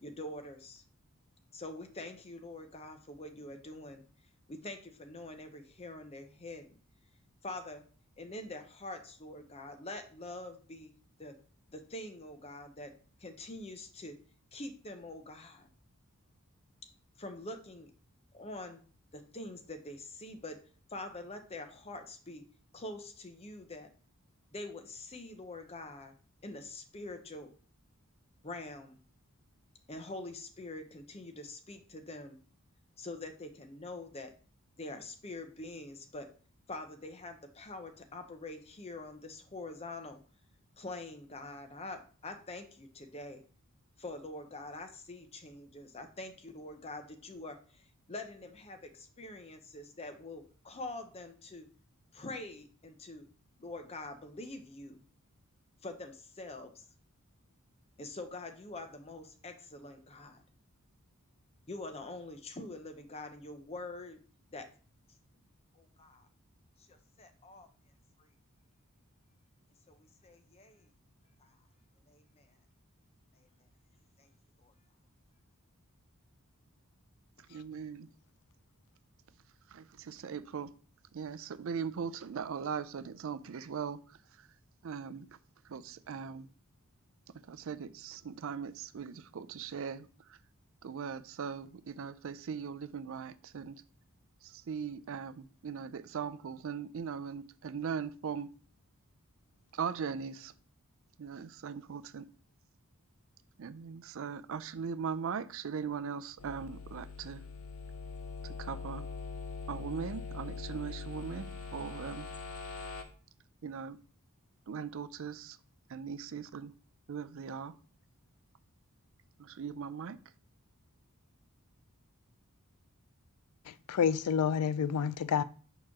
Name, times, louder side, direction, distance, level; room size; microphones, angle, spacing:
voice 1, 0.0-0.8 1.5-4.1 4.5-6.8 7.4-7.9 8.2-11.4 11.7-14.2 14.5-15.7 16.8-16.9 17.2-17.9 18.3-18.8 19.1-22.5 22.7-23.9 24.5-27.6 28.4-29.0 29.9-32.4 33.0-34.4 34.8-36.4 36.7-40.2 40.8-43.5 44.0-51.7 52.1-53.3 53.6-55.0 55.8-56.8 58.0-60.4 61.7-64.2 64.5-64.6 65.7-66.3 66.8-67.7 68.2-68.3 69.9-70.9 71.4-71.6 72.1-72.6 73.3-73.5 74.2-74.3 74.6-74.7, left 2 dB, 25° left, 0.7 m, -45 dB
voice 2, 77.5-78.1 79.7-80.7 81.1-84.0 84.8-85.3 85.7-86.5 87.5-90.1 90.8-93.8 94.4-98.5 99.7-100.5 101.2-102.2 103.6-107.5 108.4-109.1 109.7-112.3 113.6-114.0 114.7-115.6 115.9-116.7 117.1-117.8 119.4-120.2, right 6 dB, 60° right, 0.4 m, -39 dB
sound 1, 106.4-113.0, left 4 dB, 65° left, 0.8 m, -42 dB
voice 3, 123.9-125.4, left 7 dB, 85° left, 0.4 m, -28 dB
6.6 x 3.0 x 5.8 m
head